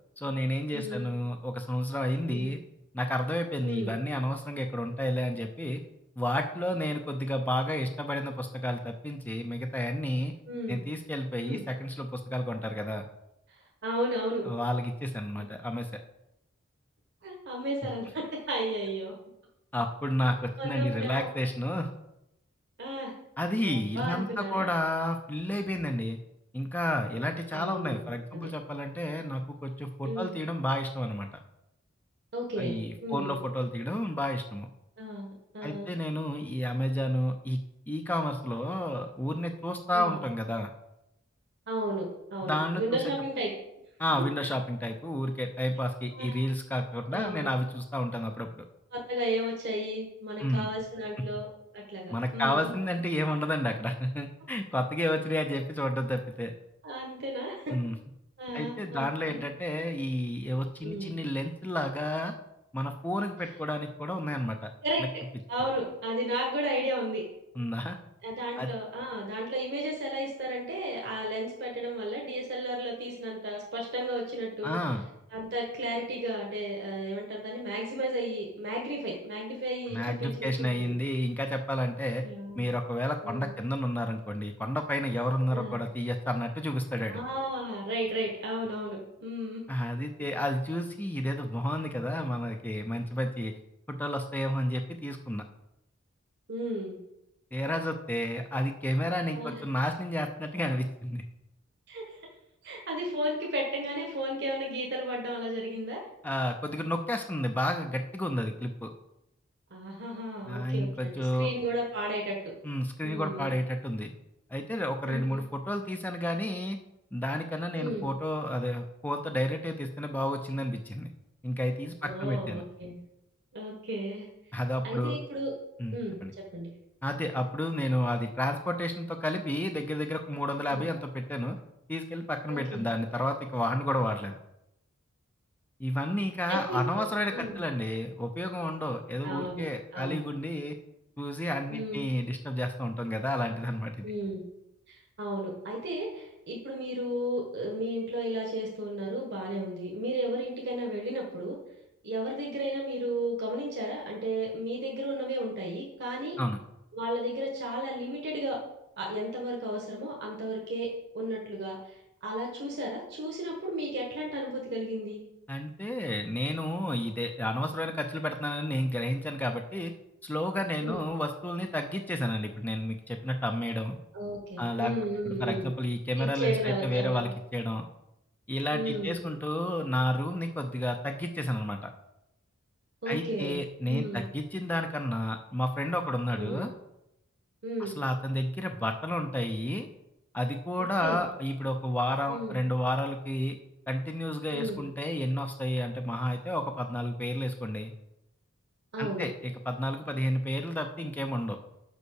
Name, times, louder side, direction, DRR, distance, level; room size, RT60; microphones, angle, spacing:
voice 1, 0.2-2.6 2.9-5.8 6.2-10.3 10.7-13.1 14.5-15.9 19.7-21.9 23.4-26.2 26.5-31.3 32.6-34.7 35.6-37.6 37.9-40.7 42.4-43.1 44.0-48.6 50.4-50.7 52.1-56.5 57.7-58.0 58.5-62.3 62.7-64.7 67.6-68.0 68.6-68.7 74.6-75.0 79.9-82.2 82.6-87.2 89.7-93.5 93.9-95.4 97.5-101.2 106.2-108.9 110.5-111.5 112.6-114.1 114.5-116.8 117.1-121.1 121.4-122.6 124.5-125.2 125.8-126.3 127.0-131.6 131.9-134.4 135.8-140.8 141.2-144.1 156.4-156.6 165.5-169.9 170.2-174.0 174.6-174.9 175.3-177.8 178.5-181.9 183.1-186.7 187.8-189.9 190.3-193.6 193.9-197.9 199.0-201.6, left 1 dB, 10° left, 5 dB, 0.5 m, -31 dB
voice 2, 0.7-1.1 2.3-2.5 3.6-4.0 10.5-10.8 11.4-11.6 13.8-14.5 15.4-15.5 17.2-19.1 20.6-21.3 22.8-23.2 23.6-24.6 27.5-28.5 30.0-30.3 32.3-33.4 35.0-35.9 39.9-40.2 41.7-43.5 46.1-46.4 47.1-47.5 48.9-51.5 51.7-52.7 56.8-57.7 58.4-59.4 60.8-61.1 64.8-65.2 65.5-67.2 68.2-74.8 75.3-80.9 82.2-82.7 83.2-83.6 85.5-85.8 87.1-89.6 96.5-97.0 99.3-99.6 101.9-102.0 102.6-106.0 109.7-112.5 113.0-113.5 115.0-115.4 117.8-118.1 122.0-123.0 123.5-124.3 124.8-125.5 125.9-126.7 130.7-130.8 132.5-132.9 136.5-137.0 137.3-137.6 139.2-139.6 139.9-140.2 141.7-142.1 144.0-144.5 144.9-151.5 152.0-156.4 156.9-158.6 159.0-160.9 161.1-165.2 170.8-171.0 174.1-175.7 176.2-177.3 178.7-179.2 183.0-183.6 183.9-184.2 186.4-186.7 187.6-187.9 191.0-191.2 192.3-192.6 194.5-194.8 198.9-199.3, right 1 dB, 55° right, -1 dB, 1.3 m, -34 dB
5.6 x 5.4 x 6.3 m, 0.85 s
head